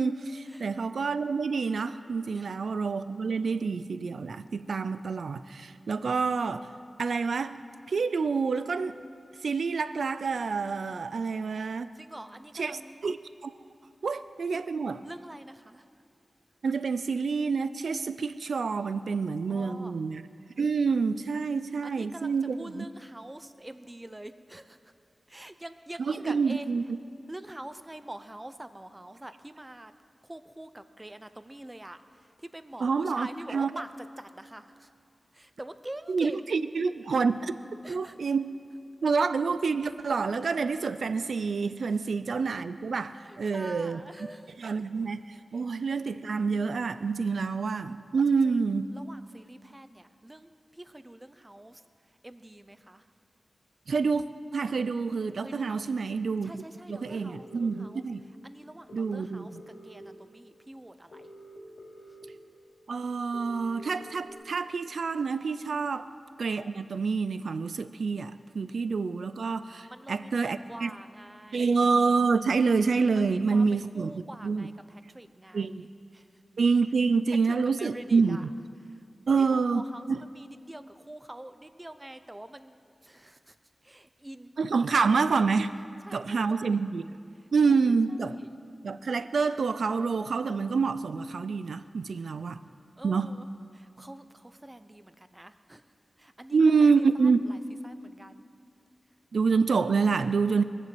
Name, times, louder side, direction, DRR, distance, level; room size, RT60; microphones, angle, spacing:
voice 1, 0.0-6.7 7.0-7.6 7.9-9.0 9.4-11.9 12.6-13.2 13.4-13.6 14.0-15.0 16.6-20.2 20.6-22.9 26.0-26.8 32.8-33.7 36.1-37.5 37.9-38.5 39.0-44.0 44.6-45.2 45.5-48.9 53.9-54.2 54.5-56.6 56.9-58.2 58.9-59.6 62.9-66.1 66.4-70.9 71.5-74.1 74.4-74.7 75.5-75.9 76.6-78.4 79.3-80.2 84.6-85.7 86.1-87.0 87.5-88.4 88.8-92.6 93.0-93.3 96.5-97.4 99.3-100.6, right 4 dB, 90° right, 13 dB, 0.4 m, -27 dB
voice 2, 11.9-13.0 14.5-14.7 15.0-15.9 19.5-20.0 21.7-24.9 25.3-26.7 27.3-29.9 30.2-34.9 35.3-36.5 37.8-38.2 43.2-44.5 48.4-48.6 48.9-51.8 52.2-53.1 55.4-55.8 56.4-58.0 58.4-61.3 65.9-66.0 69.8-71.9 73.2-76.4 77.3-78.5 78.9-83.6 83.8-84.9 86.1-86.8 87.4-88.5 92.2-92.3 93.0-93.5 93.7-95.9 96.2-98.5, right 1 dB, 20° right, 11 dB, 0.7 m, -46 dB
Phone Dialling, 56.9-57.8 58.9-60.0 61.1-62.2 63.3-64.3, equal, 90° left, 2.3 m, -48 dB
22.0 x 7.5 x 7.8 m, 2.4 s
wide cardioid pair, 100°, 0 cm